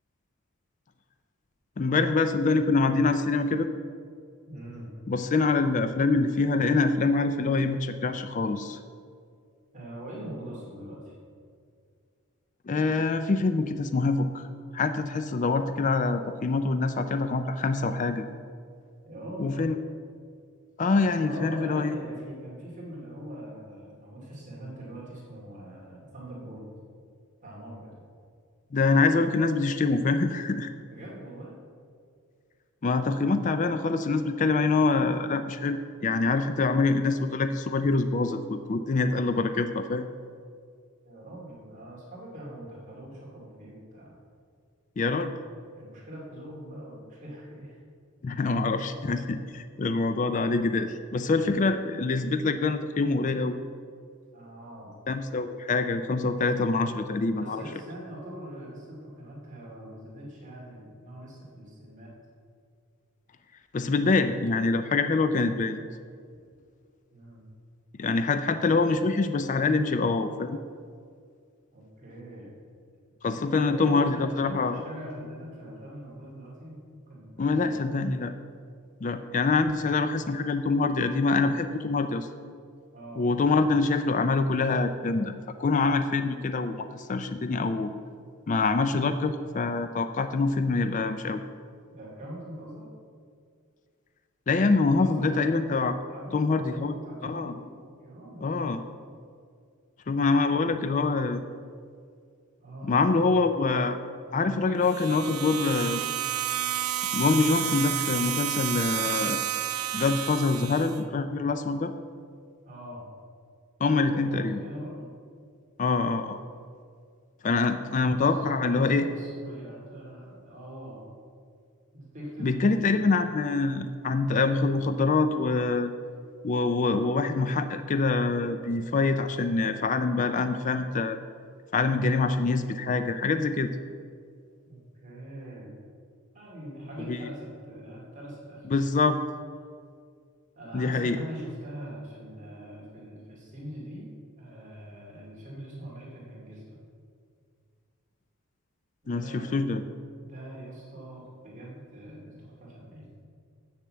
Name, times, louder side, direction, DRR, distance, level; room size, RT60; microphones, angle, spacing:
voice 1, 1.8-3.7 5.1-8.8 12.7-14.5 14.7-18.3 19.4-19.8 20.8-21.9 28.7-30.7 32.8-40.1 45.0-45.3 48.2-53.5 55.1-57.6 63.7-65.8 68.0-70.6 73.2-74.8 77.4-78.3 79.0-82.3 83.2-85.3 85.6-87.9 88.5-91.4 94.5-95.9 96.3-97.0 97.2-97.5 98.4-98.8 100.1-101.4 102.8-104.0 104.3-106.0 107.1-109.5 109.9-111.9 113.8-114.6 115.8-116.4 117.4-119.1 122.4-125.9 126.4-131.2 131.7-133.7 137.1-137.2 138.7-139.2 140.7-141.2 149.1-149.8, left 3 dB, 35° left, 9 dB, 0.4 m, -25 dB
voice 2, 4.5-4.9 9.7-11.1 19.0-19.6 21.2-26.7 27.4-27.9 30.9-31.5 41.0-44.2 45.7-47.8 48.3-48.4 54.3-55.0 57.4-62.1 67.1-67.4 71.7-72.5 73.5-76.8 77.1-78.1 82.9-83.3 91.9-92.9 95.0-95.5 96.1-97.7 98.0-98.5 102.6-103.3 112.6-113.0 114.0-115.1 117.7-118.3 118.6-121.1 121.9-123.0 134.7-135.7 136.3-138.9 140.5-144.1 144.4-146.8 149.0-149.6 150.3-153.1, right 1 dB, 35° right, -4 dB, 2.5 m, -42 dB
sound 1, 104.8-111.0, right 10 dB, 85° right, 0.7 m, -30 dB
8.0 x 6.8 x 7.4 m, 2.2 s
head